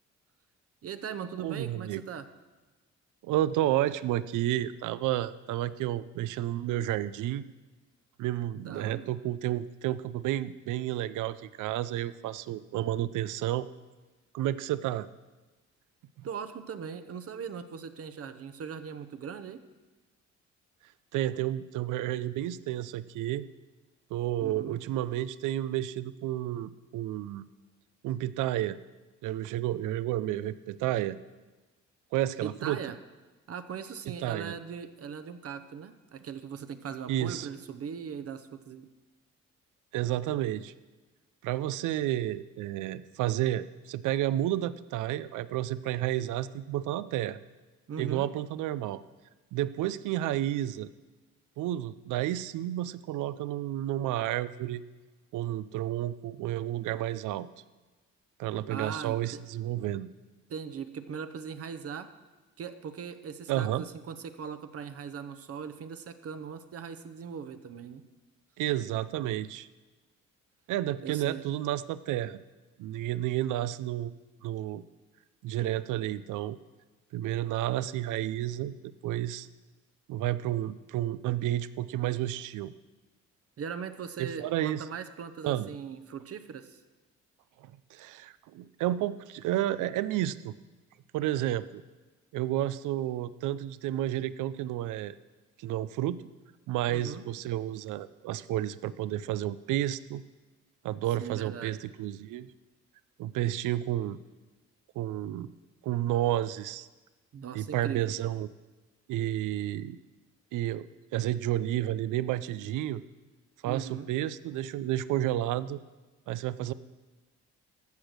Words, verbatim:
E aí, Taiman, tudo Ô, bem? meu Como é que você amigo. tá? Eu tô ótimo aqui. Tava, tava aqui ó, mexendo no meu jardim. Mesmo, Da né, tô hora. com, tem um, tem um campo bem, bem legal aqui em casa. Eu faço uma manutenção. Como é que você tá? Tô ótimo também. Eu não sabia não que você tem jardim. Seu jardim é muito grande, hein? Tem, tem um, tem um jardim bem extenso aqui. Tô, Uhum. ultimamente tenho mexido com, com um pitaia. Já me chegou, já chegou a ver com pitaia? Conhece aquela fruta? Pitaia? Ah, conheço sim. Ela Pitaia. é de, ela é de um cacto, né? Aquele que você tem que fazer o apoio para ele Isso, subir e aí dar as frutas. exatamente. Para você é, fazer, você pega a muda da pitaia, aí para você para enraizar, você tem que botar na terra, igual a planta Uhum. normal. Depois que enraiza tudo, daí sim você coloca num- numa árvore, ou num tronco, ou em algum lugar mais alto, para ela pegar Ah, sol e se ente- desenvolvendo. entendi. Porque primeiro ela precisa enraizar. que- Porque esses cactos, assim, Aham. quando você coloca para enraizar no sol, ele finda secando antes de a raiz se desenvolver também, né? Exatamente. É, né, Eu porque né, tudo sei. nasce da terra. Ninguém, ninguém nasce no, no direto ali. Então, primeiro nasce, enraiza, depois vai para um, para um ambiente um pouquinho mais hostil. Geralmente E você fora planta isso, mais plantas ah, assim frutíferas? é um pouco, de- é, é misto. Por exemplo, eu gosto tanto de ter manjericão que não é que não é um fruto, mas você Uhum. usa as folhas para poder fazer um pesto. Adoro Sim, fazer um pesto, verdade. inclusive. Um pestinho com, com, com nozes e Nossa, incrível. parmesão e, e azeite de oliva ali bem batidinho. Faço o Uhum. pesto, deixo, deixo congelado. Aí você vai fazer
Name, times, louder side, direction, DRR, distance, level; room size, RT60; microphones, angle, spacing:
voice 1, 0.8-2.3 8.6-9.1 16.2-19.6 24.4-24.8 32.4-33.0 33.5-38.9 47.9-48.3 58.7-59.4 60.5-62.1 62.6-68.0 71.0-71.4 83.6-86.8 96.9-97.2 101.2-101.8 107.3-108.1 113.6-114.1, right 7 dB, 50° right, 10 dB, 0.8 m, -40 dB
voice 2, 1.4-2.0 3.2-7.4 8.2-13.7 14.3-15.1 21.1-23.5 24.1-27.5 28.0-28.8 29.2-31.2 32.1-32.8 34.2-34.6 37.1-37.5 39.9-40.7 41.4-47.4 48.0-49.0 49.5-50.9 51.6-54.8 55.3-57.5 58.4-60.1 63.5-63.9 68.6-69.7 70.7-72.4 72.8-74.1 74.4-74.8 75.4-76.6 77.1-79.5 80.1-82.7 84.2-84.8 85.4-85.7 87.6-90.5 91.1-91.8 92.3-95.1 95.6-96.2 96.7-100.2 100.8-102.5 103.2-104.2 105.0-105.5 105.8-106.9 107.5-108.5 109.1-110.0 110.5-110.8 111.1-113.0 113.6-115.8 116.3-116.7, right 13 dB, 85° right, 16 dB, 0.5 m, -31 dB
14.0 x 6.2 x 6.6 m, 1.2 s
cardioid pair, 90°, 30 cm